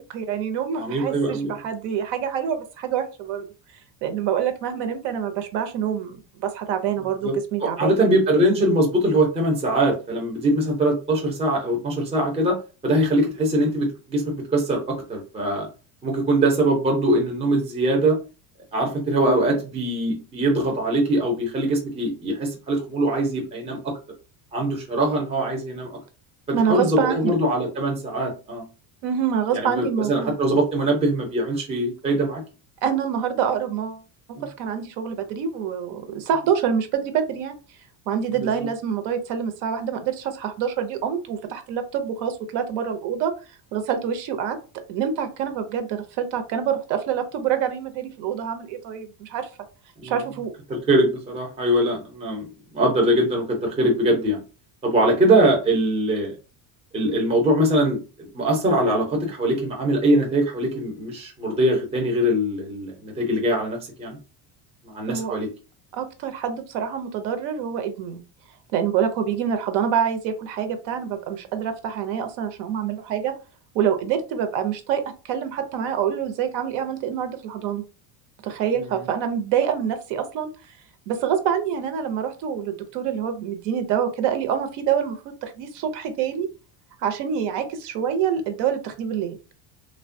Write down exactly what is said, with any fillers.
يعني نوم ما عظيم أوي، باحسّش أوي. بحد هي حاجة حلوة بس حاجة وحشة برضه، لإن باقول لك مهما نمت أنا ما باشبعش نوم، باصحى تعبانة برضه، بالضبط، جسمي آه، تعبان. عادةً بيبقى الrange المضبوط اللي هو التَمَن ساعات، فلمّا بتزيد مثلًا تلتاشر ساعة أو اتناشر ساعة كده، فده هيخلّيكِ تحسّي إن أنتِ بت جسمِك بيتكسّر أكتر، فممكن يكون ده سبب برضه إن النوم الزيادة عارفة أنتِ اللي هو أوقات بي بيضغط عليكِ أو بيخلّي جسمِك ي يحس بحالة خمول وعايز يبقى ينام أكتر، عنده شراهة إن هو عايز ينام أكتر، فأنتِ ما أنا حاولي غصب تضبّطيها عني. برضه على تَمَن ساعات، آه. اهم، ما غصب يعني عني م مثلًا حتى الموضوع. لو ضبطتِ منبه ما بيعملش فايدة معاكِ؟ أنا النهارده أقرب موقف إمم. كان عندي شغل بدري و الساعة حداشر مش بدري، بدري يعني، وعندي deadline بالضبط. لازم الموضوع يتسلّم الساعة واحدة ما قدرتش أصحى حداشر دي، قُمت وفتحت اللابتوب وخلاص وطلعت برّه الأوضة، وغسلت وشّي وقعدت، نمت على الكنبة بجد، غفّلت على الكنبة، رُحت قافلة اللابتوب وراجعة نايمة تاني في الأوضة، هاعمل إيه طيب؟ مش عارفة، مش عارفة إمم، أفوق. كتّر خيرِك بصراحة، أيوه لأ، أنا مقدّر ده جدًا وكتّر خيرِك بجد يعني. طب وعلى كده ال ال الموضوع مثلًا مأثّر على علاقاتِك حواليكِ، عامل أي نتايج حواليكِ مش مرضية غ تاني غير ال ال النتايج اللي جاية على نَفْسِك يعني، مع الناس هو حواليكِ؟ أكتر حد بصراحة متضرر هو ابني، لإن باقول لك هو بييجي من الحضانة بقى عايز ياكل حاجة بتاع، أنا بابقى مش قادرة أفتح عينيّا أصلًا عشان أقوم أعمل له حاجة، ولو قدرت بابقى مش طايقة أتكلم حتى معاه أقول له إزيك عامل إيه، عملت إيه النهارده في الحضانة، متخيل؟ ف إمم. فأنا متضايقة من نفسي أصلًا، بس غصب عني يعني أنا لمّا رُحت للدكتور اللي هو مدّيني الدوا وكده قال لي: "آه، ما في دوا المفروض تاخديه الصبح تاني عشان يعاكس شوية ال الدوا اللي بتاخديه بالليل."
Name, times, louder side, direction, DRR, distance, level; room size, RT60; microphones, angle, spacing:
voice 1, 0.0-3.4 4.0-8.0 19.2-19.6 26.5-27.4 29.0-30.3 32.8-34.0 34.4-37.6 38.1-43.3 43.7-44.6 44.9-49.5 50.0-50.5 65.1-65.3 65.9-68.2 68.7-73.3 73.7-77.8 78.4-80.5 81.1-86.5 87.0-89.4, right 8 dB, 65° right, 8 dB, 0.6 m, -26 dB
voice 2, 0.7-1.5 7.2-7.3 7.6-12.6 12.8-14.2 14.5-15.7 16.0-18.2 18.7-23.9 24.5-26.0 26.7-28.6 29.5-32.4 34.4-34.5 38.4-38.5 50.0-50.1 50.7-54.4 54.8-56.3 56.9-64.2 64.8-65.5 78.9-79.0, right 1 dB, 15° right, 1 dB, 0.5 m, -22 dB
3.1 x 2.1 x 2.5 m, 0.33 s
cardioid pair, 170°, 44 cm